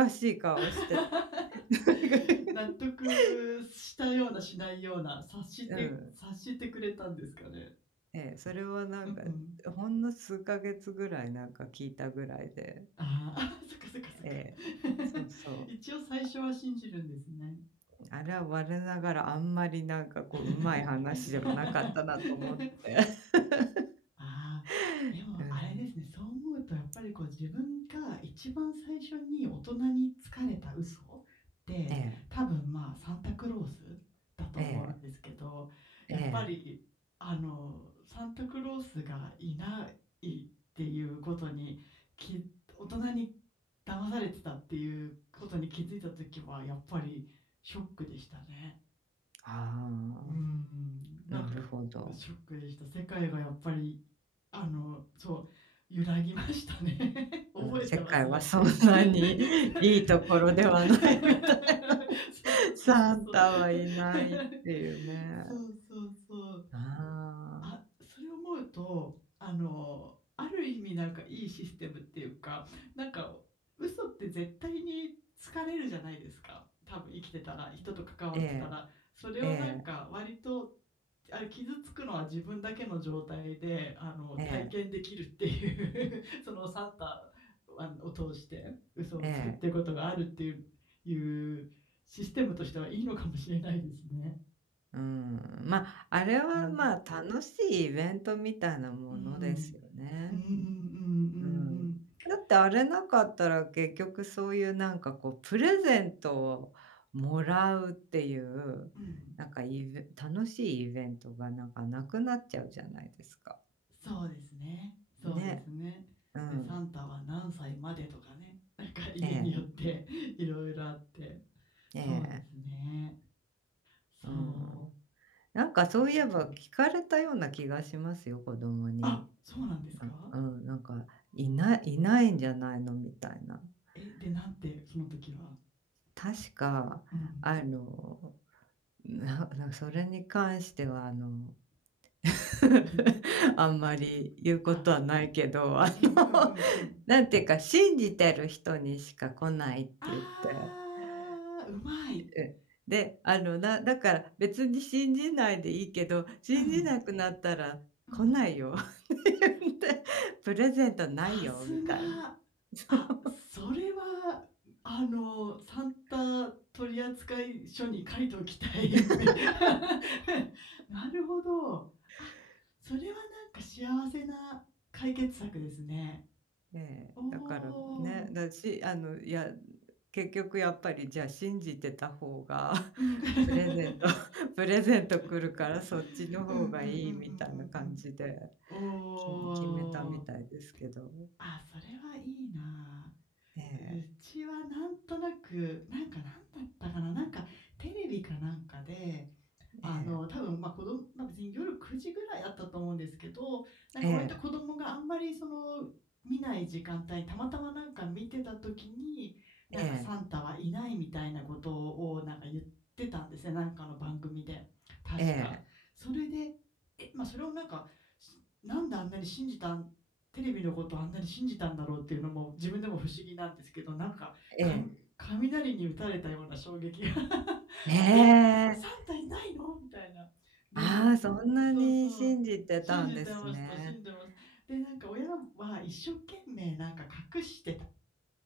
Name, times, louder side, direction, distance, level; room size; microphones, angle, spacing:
voice 1, 0.0-0.7 1.7-2.6 3.0-3.4 5.7-6.0 8.1-9.1 9.6-12.9 14.2-14.4 15.5-15.6 18.1-22.6 22.8-23.9 24.7-25.8 31.9-32.1 34.6-34.9 36.1-36.5 49.4-50.3 51.3-52.1 57.6-57.8 58.1-61.6 61.9-62.0 62.4-64.4 64.7-65.5 66.7-67.8 78.3-78.7 79.4-79.8 84.4-84.7 89.2-89.5 94.9-99.6 99.9-100.4 101.4-101.8 102.3-108.9 109.4-113.1 115.2-115.5 116.3-116.7 119.2-119.5 121.9-122.4 124.3-124.9 125.5-129.2 130.0-131.0 131.4-133.6 136.2-137.0 137.4-138.3 139.0-141.5 142.2-150.7 151.0-151.3 152.4-152.5 152.9-157.8 158.1-162.2 162.7-163.0 172.2-172.5 176.7-177.7 178.0-179.5 180.1-183.2 183.5-188.4 189.3-191.3 193.6-193.8 199.7-200.1 204.0-204.3 209.7-210.1 215.2-215.6 224.5-224.8 227.9-228.8 230.8-234.0, right 5 dB, 70° right, 0.3 m, -30 dB
voice 2, 0.6-1.6 1.9-5.9 6.2-7.7 9.0-9.5 13.0-17.6 20.3-23.0 24.2-24.6 25.1-31.4 31.7-34.0 34.4-34.9 35.2-36.7 37.2-37.8 38.1-39.9 40.2-40.4 40.8-42.4 42.7-43.2 43.9-45.1 45.4-47.2 47.6-48.7 50.2-51.6 52.1-53.9 54.5-58.4 58.9-60.4 60.8-62.7 63.4-64.5 64.7-66.6 67.6-69.1 69.4-70.1 70.4-73.3 73.8-75.1 75.4-76.6 76.9-78.8 79.2-80.6 81.3-90.6 91.0-91.6 92.1-94.3 96.5-96.9 99.1-99.7 100.3-102.3 108.9-109.4 114.0-114.9 115.2-116.0 116.5-121.4 121.8-123.1 124.2-124.7 126.4-126.5 129.0-129.2 129.4-130.3 133.9-135.5 137.1-137.5 142.8-143.0 144.7-144.8 145.9-146.9 150.0-152.2 156.5-156.9 158.1-158.4 161.2-162.3 162.9-163.0 163.5-164.4 164.8-171.8 172.2-172.6 172.8-174.6 174.9-176.2 177.2-178.3 183.0-184.1 185.6-185.7 185.9-188.0 188.7-190.2 191.4-193.1 193.8-199.2 199.8-205.9 206.2-212.6 213.0-214.6 215.0-215.5 216.0-216.5 217.0-217.9 218.2-219.8 220.3-224.9 225.2-228.3 228.8-230.2 230.7-231.1 231.7-232.4 232.8-237.8, right 1 dB, 20° left, 1.1 m, -38 dB
4.2 x 2.6 x 2.9 m
head